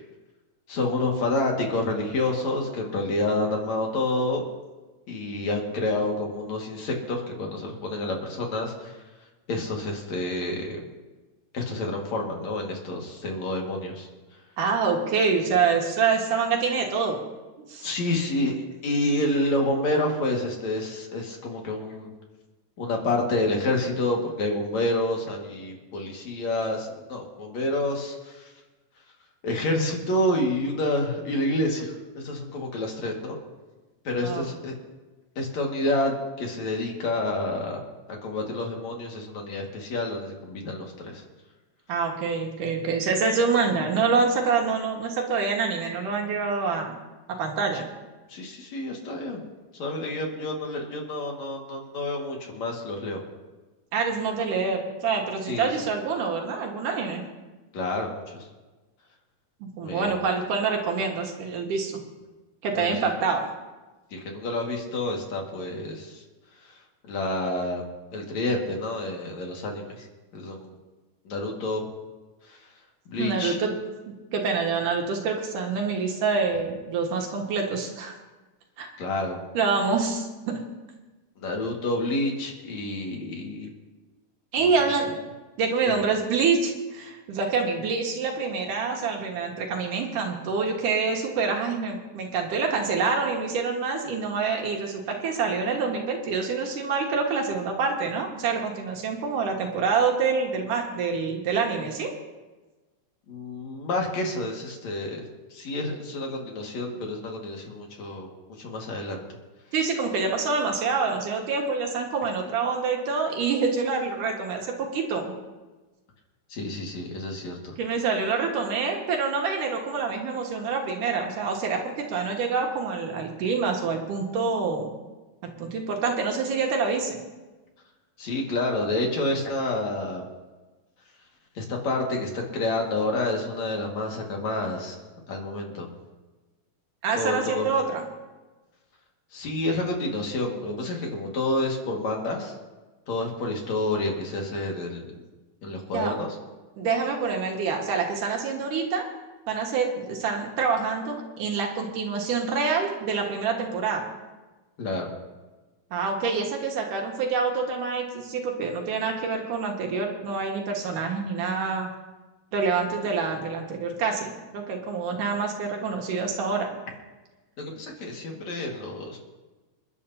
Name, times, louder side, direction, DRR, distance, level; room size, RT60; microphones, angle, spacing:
voice 1, 0.7-4.4 5.1-8.9 9.5-10.8 11.5-14.1 17.8-18.5 18.8-22.1 22.8-28.5 29.4-31.9 32.2-33.4 34.0-34.7 35.4-37.8 38.1-41.2 48.3-49.4 49.8-53.2 55.5-55.7 57.7-58.4 59.8-60.1 62.7-63.0 64.1-66.2 67.1-67.8 68.1-70.1 70.3-70.7 71.3-71.8 72.5-72.6 73.1-73.6 79.0-79.4 81.4-83.7 84.6-84.7 85.9-86.1 103.3-105.2 105.5-108.3 108.6-109.2 116.5-117.7 128.2-130.2 131.6-135.0 135.3-135.9 137.1-137.7 139.3-142.5 143.1-145.2 145.6-146.3 154.8-155.1 167.6-169.2, left 2 dB, 60° left, 0 dB, 3.1 m, -28 dB
voice 2, 14.6-17.2 17.6-17.9 34.2-34.5 41.9-46.9 47.4-47.8 53.9-57.2 59.6-62.0 62.6-63.4 73.2-73.7 74.1-78.2 78.8-78.9 79.5-80.6 84.5-85.1 85.6-102.1 109.7-115.3 117.8-124.9 125.6-127.2 137.0-138.0 145.9-146.1 146.8-149.1 149.5-154.0 155.9-161.9 162.5-166.7, right 5 dB, 75° right, 1 dB, 3.1 m, -26 dB
27.5 x 11.0 x 2.8 m, 1.2 s
omnidirectional pair, 3.8 m